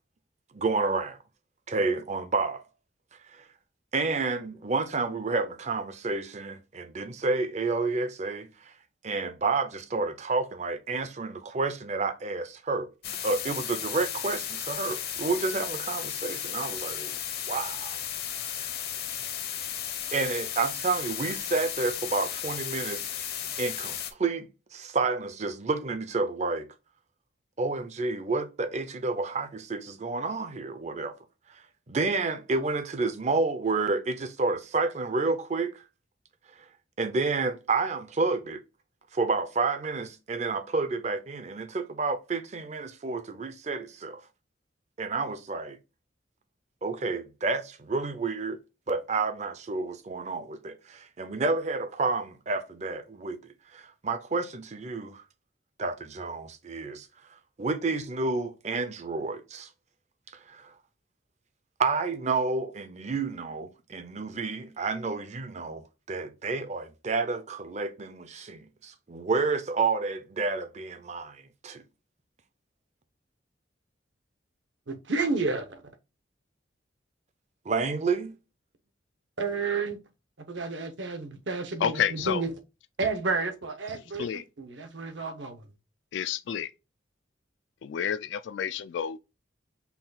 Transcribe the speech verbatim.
going around, okay, on Bob. And one time we were having a conversation and didn't say A L E X A, and Bob just started talking, like answering the question that I asked her. Uh, it was a direct question to her. We were just having a conversation. I was like, wow. And it, I'm telling you, we sat there for about twenty minutes in complete silence, just looking at each other like, O M G, what the H E double hockey sticks is going on here, whatever. Then it went into this mode where it just started cycling real quick. And then I unplugged it for about five minutes, and then I plugged it back in. And it took about fifteen minutes for it to reset itself. And I was like, okay, that's really weird, but I'm not sure what's going on with it. And we never had a problem after that with it. My question to you, Doctor Jones, is with these new Androids, I know and you know, and Nuvi, I know you know, that they are data collecting machines. Where is all that data being mined to? Virginia. Langley? Ashburn. I forgot to ask. Okay, so Ashburn. That's called Ashburn. Split. That's where it's all going. It's split. Where the information goes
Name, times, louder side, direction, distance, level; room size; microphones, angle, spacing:
voice 1, 0.5-1.2 1.7-2.6 3.3-3.4 3.9-8.7 9.0-17.2 17.5-18.0 18.4-18.7 20.1-23.1 23.6-26.7 27.6-31.1 31.9-35.8 37.0-38.6 39.1-44.2 45.0-45.8 46.8-48.6 48.9-55.2 55.8-57.1 57.6-59.7 60.5-60.7 61.8-71.8 77.7-78.4, right 3 dB, 35° right, 0.5 m, -30 dB
sound 1, 13.0-24.1, left 10 dB, 55° left, 0.7 m, -34 dB
voice 2, 74.9-75.8 79.4-80.0 80.5-82.5 83.0-85.7, right 4 dB, 70° right, 0.9 m, -31 dB
voice 3, 81.8-82.4 84.2-84.4 86.1-86.7 87.8-89.2, left 8 dB, 70° left, 0.3 m, -29 dB
5.7 x 2.3 x 3.9 m
head